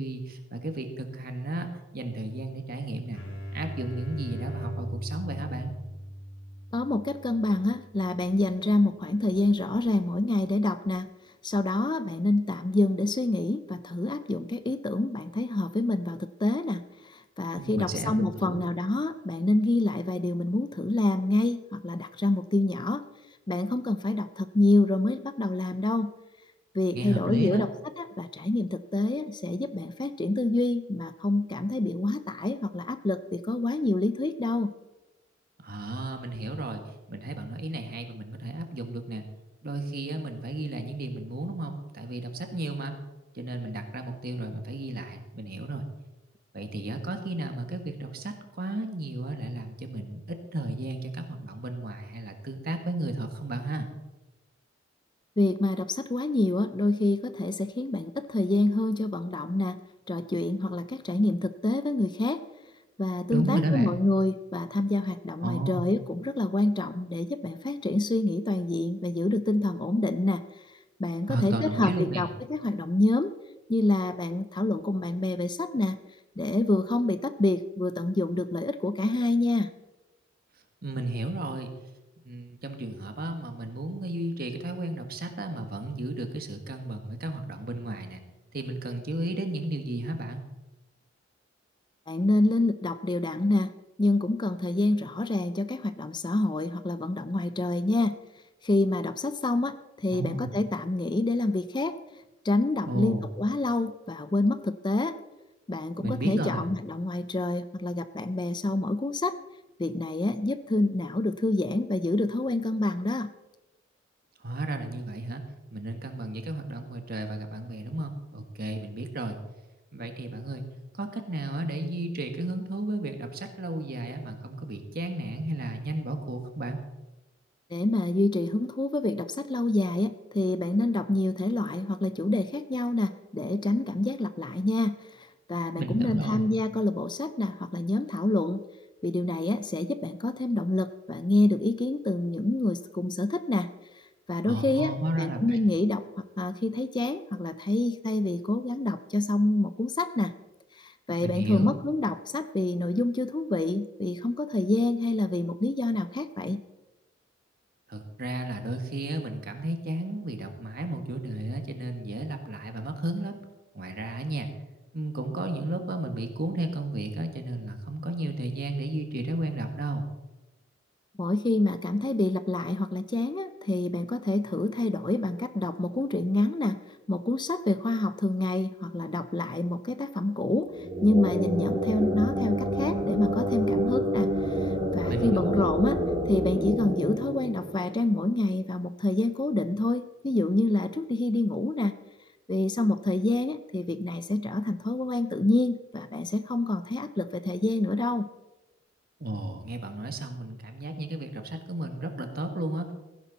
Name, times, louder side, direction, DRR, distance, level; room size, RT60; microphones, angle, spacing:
voice 1, 0.0-3.2 3.5-5.7 17.6-18.6 26.9-27.6 35.6-36.8 37.1-39.2 39.6-42.9 43.3-45.8 46.5-53.9 63.3-63.9 65.4-65.8 71.3-72.3 80.8-81.7 82.2-88.2 88.5-90.4 100.1-100.6 102.8-103.3 106.0-106.7 114.4-115.4 115.7-119.4 119.9-120.6 121.0-126.8 135.8-136.5 144.5-145.6 151.2-151.7 157.9-163.4 163.7-164.5 164.9-170.1 185.1-185.5 199.2-202.9, right 1 dB, 50° right, 6 dB, 1.5 m, -33 dB
sound 1, 3.1-8.6, equal, 70° left, 2.6 m, -39 dB
voice 2, 6.7-11.1 11.4-23.0 23.5-26.1 26.7-27.7 28.0-34.7 55.4-59.8 60.1-62.4 63.0-70.4 71.0-73.3 73.7-76.0 76.4-79.7 92.1-93.7 94.0-98.2 98.6-101.9 102.4-105.2 105.7-109.4 109.8-113.3 127.7-138.6 139.0-143.7 144.3-144.9 145.2-150.3 150.8-156.6 171.2-191.9 192.5-198.3, left 2 dB, 25° left, 13 dB, 0.5 m, -27 dB
sound 2, 180.7-188.3, equal, 25° right, 2.0 m, -28 dB
15.5 x 10.5 x 4.0 m, 1.0 s
head